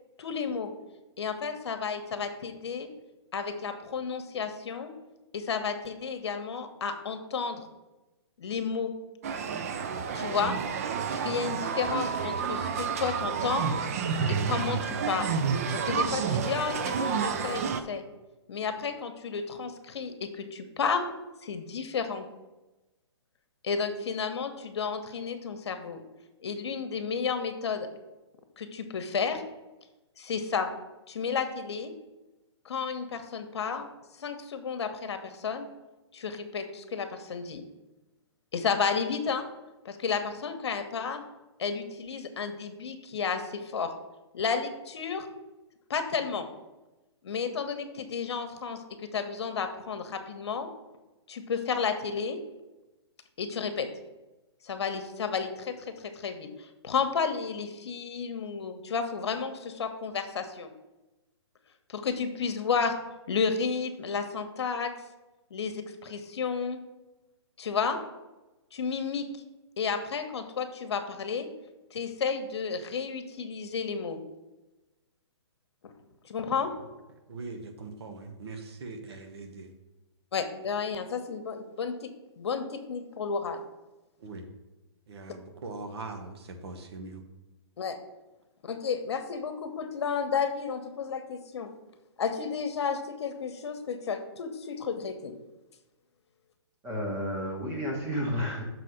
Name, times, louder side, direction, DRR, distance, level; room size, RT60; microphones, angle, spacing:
voice 1, 0.2-0.7 1.2-2.9 3.3-4.9 5.3-7.6 8.4-8.9 10.1-10.6 11.1-13.7 14.3-15.3 15.7-18.0 18.5-21.1 21.4-22.3 23.6-26.0 26.4-27.9 28.6-29.4 30.2-30.7 31.1-31.9 32.6-33.9 34.2-35.7 36.1-37.6 38.5-39.5 39.8-41.2 41.6-43.9 44.3-45.3 45.9-46.5 47.2-50.7 51.3-52.4 53.4-53.9 54.6-55.7 56.0-60.7 61.9-62.9 63.3-64.9 65.5-66.8 67.6-68.0 68.7-69.3 69.8-71.5 71.9-74.2 76.3-76.7 80.3-81.9 82.4-83.6 87.8-88.0 88.6-91.7 92.2-95.3, left 6 dB, 65° left, 7 dB, 1.1 m, -32 dB
sound 1, 9.2-17.8, right 6 dB, 30° right, 0.4 m, -30 dB
voice 2, 77.3-79.7 84.2-84.5 85.1-87.2, right 3 dB, 65° right, 5 dB, 1.3 m, -41 dB
voice 3, 96.8-98.6, equal, 15° right, -1 dB, 1.3 m, -31 dB
6.4 x 4.2 x 6.4 m, 1.1 s
hypercardioid pair, 165°, 15 cm